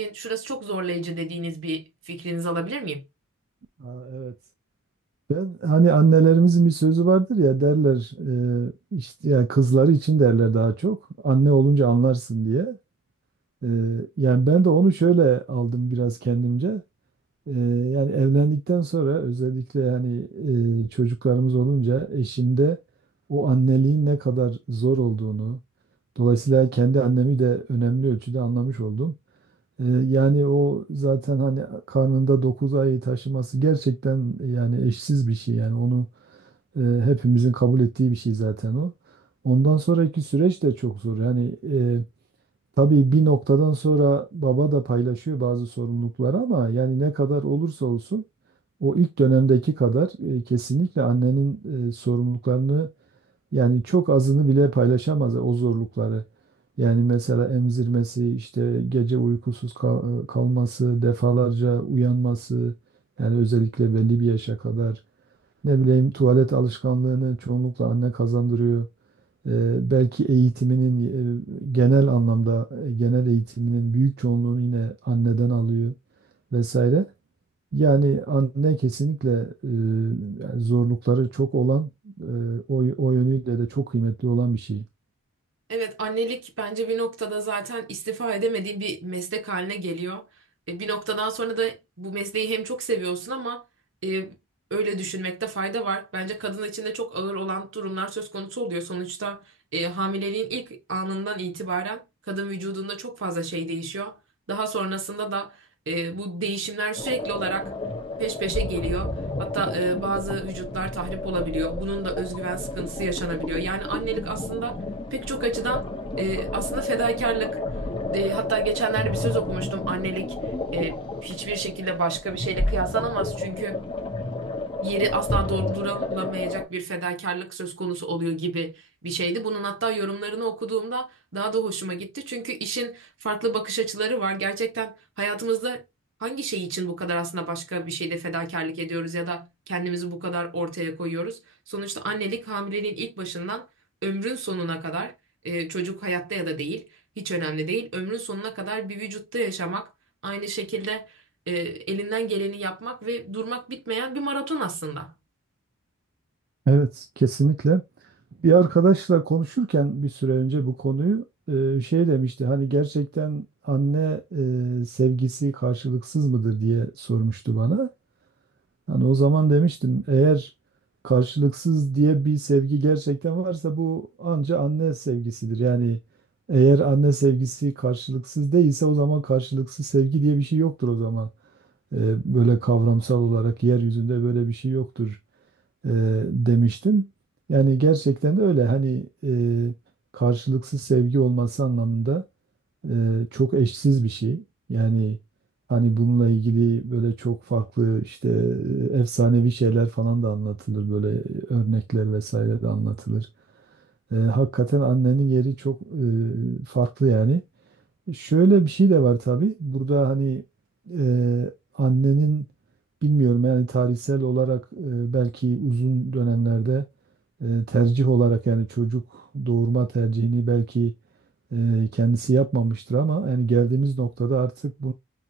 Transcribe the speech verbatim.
Şurası çok zorlayıcı dediğiniz bir fikrinizi alabilir miyim? Ha, evet. Ben hani annelerimizin bir sözü vardır ya derler e, işte yani kızları için derler daha çok anne olunca anlarsın diye. E, Yani ben de onu şöyle aldım biraz kendimce. E, Yani evlendikten sonra özellikle yani e, çocuklarımız olunca eşimde o anneliğin ne kadar zor olduğunu dolayısıyla kendi annemi de önemli ölçüde anlamış oldum. Ee, Yani o zaten hani karnında dokuz ayı taşıması gerçekten yani eşsiz bir şey yani onu e, hepimizin kabul ettiği bir şey zaten o. Ondan sonraki süreç de çok zor. Yani e, tabii bir noktadan sonra baba da paylaşıyor bazı sorumlulukları ama yani ne kadar olursa olsun o ilk dönemdeki kadar e, kesinlikle annenin e, sorumluluklarını yani çok azını bile paylaşamaz o zorlukları. Yani mesela emzirmesi, işte gece uykusuz kal- kalması, defalarca uyanması, yani özellikle belli bir yaşa kadar. Ne bileyim tuvalet alışkanlığını çoğunlukla anne kazandırıyor. Ee, belki eğitiminin e, genel anlamda e, genel eğitiminin büyük çoğunluğunu yine anneden alıyor vesaire. Yani anne kesinlikle e, yani zorlukları çok olan e, o, o yönüyle de çok kıymetli olan bir şey. Evet, annelik bence bir noktada zaten istifa edemediğin bir meslek haline geliyor. E, bir noktadan sonra da bu mesleği hem çok seviyorsun ama e, öyle düşünmekte fayda var. Bence kadın için de çok ağır olan durumlar söz konusu oluyor. Sonuçta e, hamileliğin ilk anından itibaren kadın vücudunda çok fazla şey değişiyor. Daha sonrasında da e, bu değişimler sürekli olarak peş peşe geliyor. Hatta e, bazı vücutlar tahrip olabiliyor. Bunun da özgüven sıkıntısı yaşanabiliyor. Yani annelik aslında pek çok açıdan e, aslında fedakarlık. E, hatta geçenlerde bir söz okumuştum. Annelik e, hiçbir şekilde başka bir şeyle kıyaslanamaz. Çünkü yeri asla doldurulamayacak bir fedakarlık söz konusu oluyor gibi bir şeydi. Bunun hatta yorumlarını okuduğumda daha da hoşuma gitti. Çünkü işin farklı bakış açıları var. Gerçekten hayatımızda hangi şey için bu kadar aslında başka bir şeyde fedakarlık ediyoruz ya da kendimizi bu kadar ortaya koyuyoruz? Sonuçta annelik hamileliğin ilk başından ömrün sonuna kadar e, çocuk hayatta ya da değil hiç önemli değil. Ömrün sonuna kadar bir vücutta yaşamak, aynı şekilde e, elinden geleni yapmak ve durmak bitmeyen bir maraton aslında. Evet, kesinlikle. Bir arkadaşla konuşurken bir süre önce bu konuyu e, şey demişti. Hani gerçekten anne e, sevgisi karşılıksız mıdır diye sormuştu bana. Hani o zaman demiştim eğer karşılıksız diye bir sevgi gerçekten varsa bu anca anne sevgisidir. Yani eğer anne sevgisi karşılıksız değilse o zaman karşılıksız sevgi diye bir şey yoktur o zaman. E, böyle kavramsal olarak yeryüzünde böyle bir şey yoktur e, demiştim. Yani gerçekten de öyle. Hani e, karşılıksız sevgi olması anlamında e, çok eşsiz bir şey. Yani hani bununla ilgili böyle çok farklı işte e, efsanevi şeyler falan da anlatılır. Böyle örnekler vesaire de anlatılır. E, hakikaten annenin yeri çok e, farklı yani. Şöyle bir şey de var tabii. Burada hani e, annenin bilmiyorum yani tarihsel olarak e, belki uzun dönemlerde e, tercih olarak yani çocuk doğurma tercihini belki e, kendisi yapmamıştır ama yani geldiğimiz noktada artık bu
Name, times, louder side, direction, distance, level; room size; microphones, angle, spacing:
voice 1, 0.0-3.0 85.7-90.3 90.7-93.6 94.0-94.3 94.7-99.4 99.7-104.2 104.5-105.6 105.9-107.7 108.2-114.8 115.1-115.9 116.2-117.6 118.1-120.3 120.7-123.8 124.8-135.8 136.2-141.4 141.7-143.7 144.0-145.1 145.4-146.9 147.2-149.9 150.2-151.1 151.5-155.1, right 3 dB, 65° right, 1.0 m, -29 dB
voice 2, 3.8-4.3 5.3-11.0 11.2-12.8 13.6-16.8 17.5-22.8 23.3-25.6 26.2-29.1 29.8-36.1 36.3-36.4 36.7-38.9 39.4-42.1 42.8-48.2 48.8-52.9 53.5-56.2 56.8-62.7 63.2-65.0 65.6-68.9 69.4-75.9 76.5-77.1 77.7-84.8 156.7-157.8 158.4-167.9 168.9-170.5 171.0-176.0 176.5-181.3 181.9-185.2 185.8-187.1 187.5-189.7 190.1-192.2 192.8-194.4 194.7-195.2 195.7-203.3 204.1-207.4 208.1-210.4 210.9-212.5 213.0-216.8 217.4-220.9 221.5-224.9, right 4 dB, 50° right, 0.3 m, -21 dB
sound 1, 107.0-126.6, left 2 dB, 25° left, 0.6 m, -31 dB
5.8 x 2.4 x 2.6 m
head